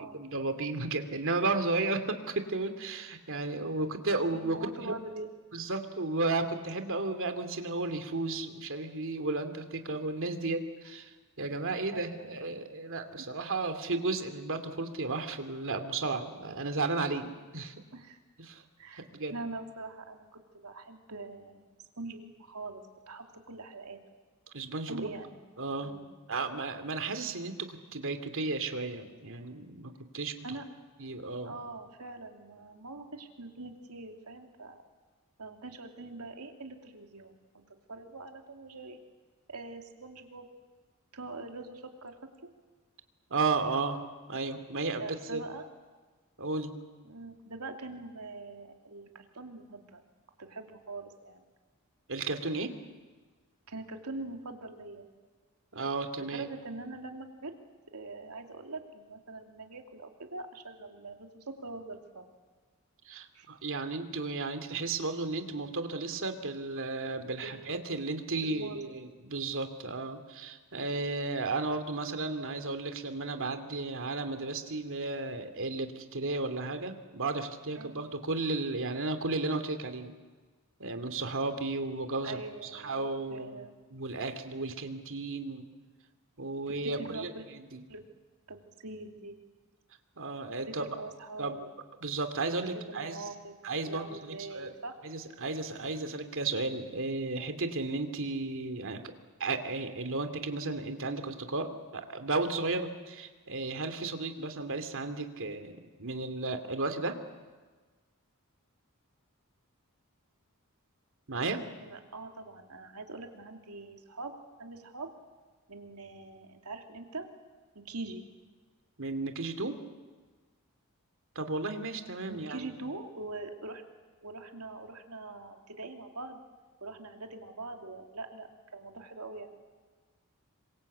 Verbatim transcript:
ضبابين وكده، انما بقى وانا صغير كنت بقول يعني، وكنت وكنت بالظبط، وكنت احب قوي بقى جون سينا هو اللي يفوز ومش عارف ايه، والاندرتيكر والناس ديت. يا جماعه ايه ده؟ آه، لا بصراحه في جزء من بقى طفولتي راح في ال- لا المصارعه، انا زعلان عليه لا بجد. لا بصراحة أنا كنت بحب سبونج بوب خالص، كنت حافظة كل حلقاته. سبونج أمي بوب. يعني. اه. آه، ما, ما انا حاسس ان انت كنت بيتوتية شويه يعني، ما كنتش بتخرج أنا كتير. اه. اه فعلا ما- ماما ما كانتش بتنزلني كتير فاهم، ف فما كانش قدامي بقى ايه الا التلفزيون، كنت اتفرج بقى على توم وجيري، آه سبونج بوب، تو- لوز وسكر فاكره. اه. اه. ايوه ما هي ده بس. ده بقى. قول. مم، ده بقى كان آه الكرتون المفضل، كنت بحبه خالص يعني. الكرتون ايه؟ كان الكرتون المفضل ليا، اه تمام. لدرجة ان انا لما كبرت آه عايزة اقولك ان مثلا لما اجي اكل او كده اشغل لوز وسكر وافضل اتفرج. يعني انت يعني انت تحس برضه ان انت مرتبطة لسه بال بال- بالحاجات اللي انت. بالماضي. بالظبط اه. آه، انا برضه مثلا عايز اقول لك لما انا بعدي على مدرستي اللي هي اللي بتبتدائي ولا حاجة، بقعد افتكر مم. برضه كل ال... يعني انا كل اللي انا قلت لك عليه، آه، من صحابي وجوز الفسحة ايوه و... فعلا. والاكل والكانتين تفتكر وكل بقى كل الحاجات دي. التفاصيل دي، اه تفتكر طب. بقى طب اصحابك بالظبط عايز اقول لك، وتعملوا عايز المواقف عايز برضه وتلعبوا اسالك ازاي، سؤال. صح. عايز أس... عايز أس... عايز اسالك كده سؤال، إيه حته ان انت يعني ك- ع- إيه اللي هو انت كده مثلا انت عندك اصدقاء بقى وانت صغير، إيه هل في صديق مثلا بقى لسه عندك إيه من ال... الوقت ده معايا؟ لا اه طبعا انا عايز اقولك انا عندي صحاب، عندي صحاب من آه، انت عارف من امتى؟ من كيجي. من كي جي اتنين. طب والله ماشي تمام من كيجي يعني. اتنين ورحنا ورحنا ورحنا ابتدائي مع بعض، ورحنا اعدادي مع بعض و... لا لا كان الموضوع حلو قوي يعني.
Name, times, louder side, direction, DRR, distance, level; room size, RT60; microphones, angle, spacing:
voice 1, 0.1-5.0 5.5-17.7 18.4-18.6 19.0-19.3 24.5-25.1 25.6-25.9 26.3-30.3 31.0-31.5 43.3-44.0 44.3-45.4 46.4-46.7 52.1-52.7 55.7-56.5 63.1-80.1 80.8-85.6 86.4-87.8 90.2-90.9 91.4-91.6 92.0-93.2 93.6-94.7 95.0-99.1 99.4-105.7 106.0-107.2 111.3-111.6 119.0-119.8 121.4-122.8, right 3 dB, 60° right, 8 dB, 2.6 m, -34 dB
voice 2, 4.3-5.3 11.9-12.4 17.9-18.2 18.8-20.3 20.6-24.0 24.9-25.4 25.8-26.1 30.4-30.6 31.4-34.8 35.4-39.0 39.5-40.5 41.1-42.2 42.4-42.5 44.9-45.6 47.0-50.0 50.4-51.4 53.7-55.1 56.2-57.5 57.9-62.3 63.3-63.5 67.4-67.9 68.4-69.0 77.7-78.0 82.2-83.7 86.7-87.5 87.9-88.0 88.5-89.3 90.7-91.7 92.9-93.6 93.9-95.0 111.8-115.1 115.7-117.3 117.7-118.2 122.3-123.8 124.2-126.4 126.8-129.5, right 2 dB, 90° right, 4 dB, 3.0 m, -43 dB
27.5 x 25.0 x 8.4 m, 1.4 s
head